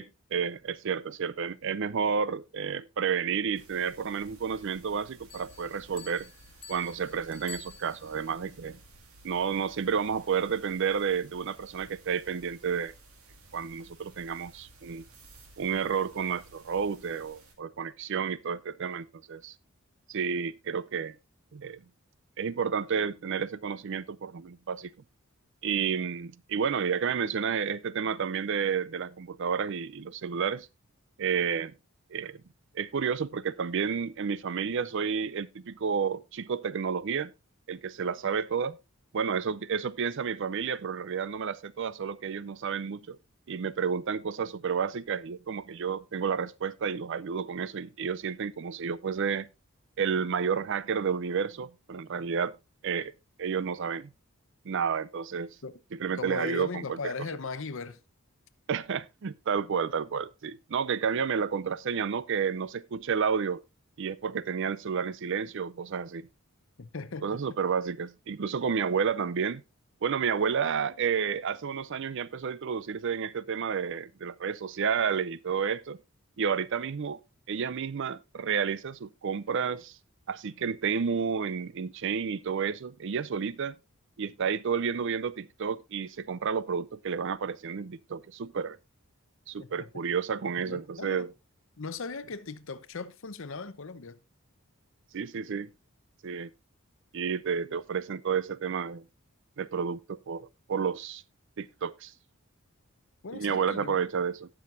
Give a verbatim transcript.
Eh, es cierto, es cierto. Es, es mejor eh, prevenir y tener por lo menos un conocimiento básico para poder resolver cuando se presentan esos casos. Además de que no, no siempre vamos a poder depender de, de una persona que esté ahí pendiente de cuando nosotros tengamos un, un error con nuestro router o, o de conexión y todo este tema. Entonces, sí, creo que eh, es importante tener ese conocimiento por lo menos básico. Y, y bueno, ya que me mencionas este tema también de, de las computadoras y, y los celulares, eh, eh, es curioso porque también en mi familia soy el típico chico tecnología, el que se la sabe toda. Bueno, eso, eso piensa mi familia, pero en realidad no me la sé toda, solo que ellos no saben mucho y me preguntan cosas súper básicas y es como que yo tengo la respuesta y los ayudo con eso y ellos sienten como si yo fuese el mayor hacker del universo, pero en realidad eh, ellos no saben nada, entonces simplemente les ayudo con cualquier cosa. Eres el MacGyver. Tal cual, tal cual, sí. No, que cámbiame la contraseña, no, que no se escuche el audio y es porque tenía el celular en silencio o cosas así. Cosas súper básicas. Incluso con mi abuela también. Bueno, mi abuela eh, hace unos años ya empezó a introducirse en este tema de, de las redes sociales y todo esto. Y ahorita mismo ella misma realiza sus compras, así que en Temu, en, en Chain y todo eso. Ella solita y está ahí todo el viendo, viendo TikTok y se compra los productos que le van apareciendo en TikTok. Es súper, súper curiosa con eso. Entonces, no sabía que TikTok Shop funcionaba en Colombia. Sí, sí, sí. Sí. Y te, te ofrecen todo ese tema de, de productos por, por los TikToks. Bueno, y mi abuela se aprovecha de eso.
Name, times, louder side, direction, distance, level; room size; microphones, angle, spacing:
voice 1, 0.0-6.3 6.7-8.8 9.2-12.9 13.5-15.0 15.6-19.5 20.1-21.2 21.5-21.8 22.4-24.9 25.6-30.7 31.2-31.7 32.1-32.3 32.7-37.3 37.7-38.8 39.1-43.2 43.5-49.5 50.0-52.5 52.8-53.1 53.4-54.1 54.6-55.6 55.9-57.0 58.7-63.6 64.0-66.3 67.2-69.6 70.0-76.0 76.4-77.2 77.5-80.0 80.3-83.8 84.2-88.8 89.5-91.3 95.1-95.7 96.2-96.5 97.1-99.0 99.6-101.2 101.6-102.1 103.3-104.5, right 6 dB, 60° right, 0.5 m, -31 dB
sound 1, 3.5-17.5, right 2 dB, 85° right, 2.1 m, -55 dB
Bell, 5.3-8.4, left 5 dB, 25° left, 1.3 m, -49 dB
voice 2, 56.1-58.0 66.8-67.4 89.6-89.9 90.6-91.3 91.8-94.2 103.2-104.0, left 4 dB, 65° left, 0.8 m, -38 dB
18.0 x 6.3 x 2.5 m
head